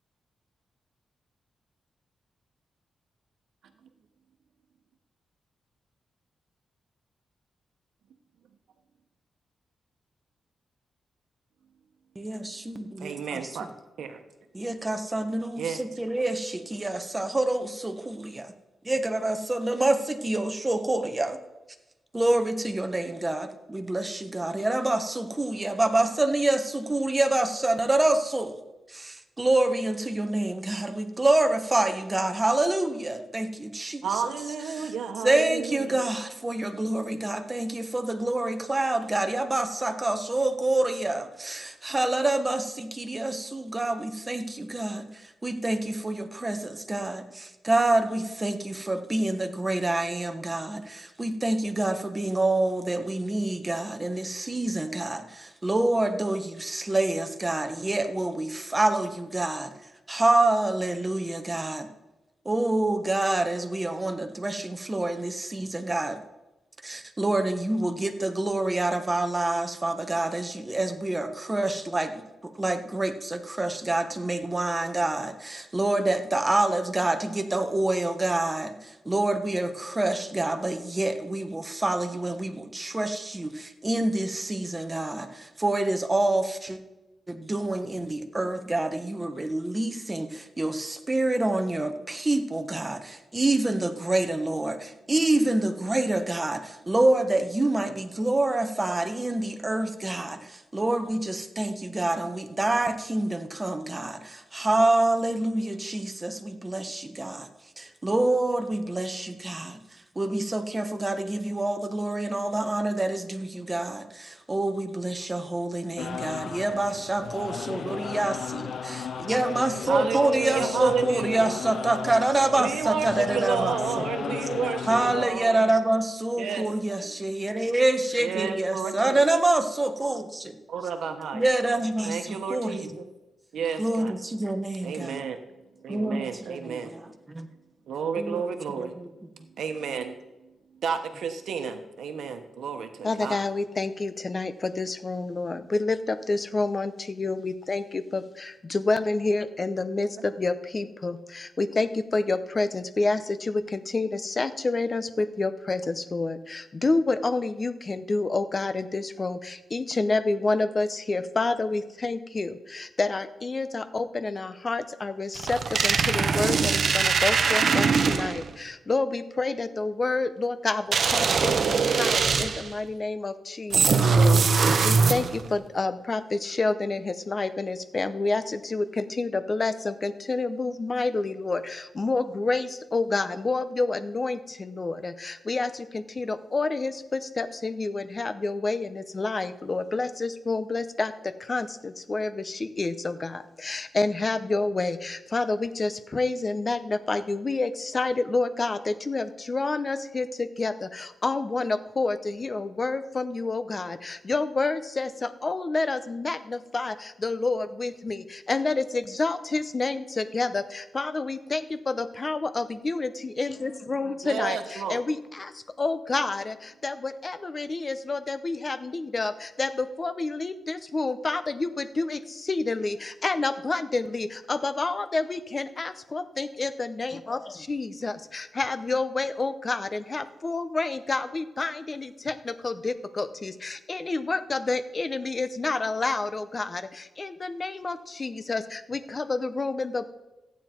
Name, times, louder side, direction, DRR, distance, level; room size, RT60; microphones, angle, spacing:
voice 1, 12.1-13.4 14.5-18.5 18.8-21.4 22.1-28.6 28.9-34.2 34.7-34.9 35.2-59.7 60.1-61.9 62.4-66.2 66.8-86.8 87.3-107.5 107.8-109.8 110.1-124.0 124.8-130.5 131.3-132.9 133.8-135.2 135.9-137.5 138.2-138.4 138.8-139.1, right 2 dB, 20° right, 7 dB, 1.2 m, -27 dB
voice 2, 13.0-13.7 14.0-14.2 15.6-15.8 34.0-36.0 119.9-121.5 122.5-125.7 126.4-126.7 127.0-127.1 128.2-129.2 130.1-130.2 130.7-131.4 132.0-133.1 133.5-134.1 134.8-135.4 135.8-136.9 137.9-138.9 139.6-140.5 140.7-143.4 150.2-150.3 214.2-215.0, right 6 dB, 85° right, 7 dB, 1.1 m, -31 dB
sound 1, 116.0-125.3, left 6 dB, 65° left, 0.7 m, -35 dB
voice 3, 143.0-240.0, left 3 dB, 35° left, 11 dB, 0.8 m, -29 dB
sound 2, 165.4-168.5 170.9-172.7 173.7-175.5, right 5 dB, 55° right, 0.9 m, -22 dB
14.5 x 9.4 x 4.5 m, 1.0 s
cardioid pair, 105°, 0 cm